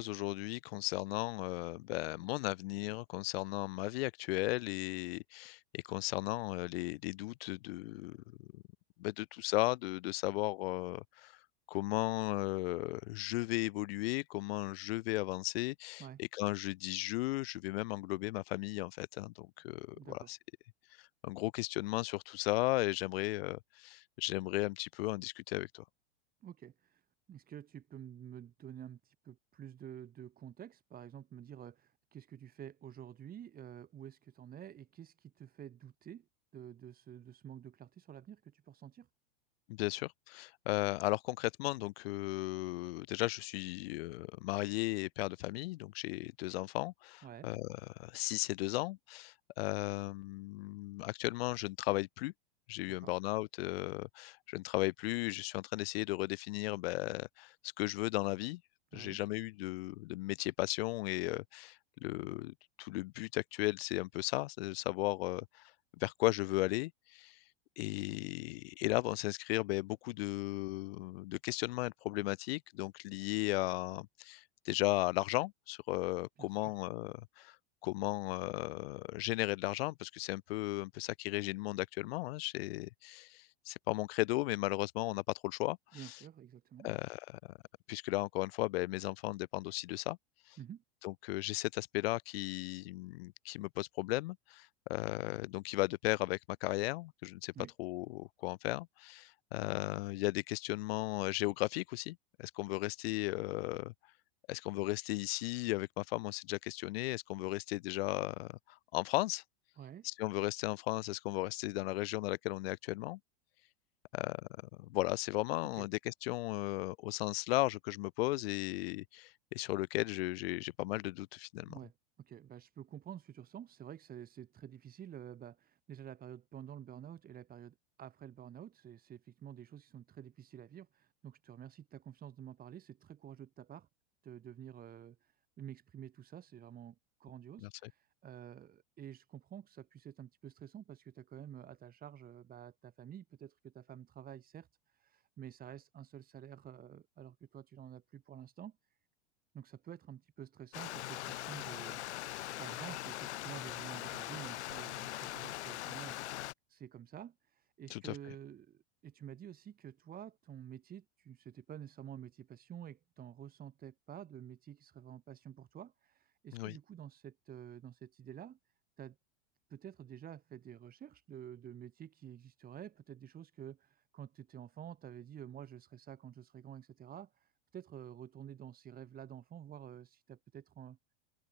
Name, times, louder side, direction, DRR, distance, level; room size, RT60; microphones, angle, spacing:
voice 1, 0.0-8.6 9.0-11.3 11.7-20.4 21.0-25.8 39.7-52.3 52.7-58.6 58.9-65.7 66.0-67.4 67.8-77.6 77.8-86.2 86.8-87.4 87.9-90.2 90.5-90.6 91.0-97.5 97.8-103.9 104.5-109.4 110.0-113.2 114.1-114.5 114.8-121.8 137.6-137.9 157.9-158.2 166.5-166.8, left 20 dB, 65° left, 1.9 m, -36 dB
voice 2, 19.9-20.3 26.4-27.0 27.3-36.3 36.5-39.1 47.2-47.5 52.9-53.1 58.9-59.2 76.4-76.8 85.9-86.9 90.6-90.8 97.5-97.7 109.8-110.1 115.7-115.9 116.8-116.9 121.6-133.9 134.2-148.8 149.5-152.0 152.6-156.2 156.7-168.6 169.0-169.2 169.7-181.0, right 10 dB, 25° right, 3.0 m, -50 dB
Stream, 150.7-156.5, left 15 dB, 90° left, 0.5 m, -41 dB
open air
hypercardioid pair, 120°, 33 cm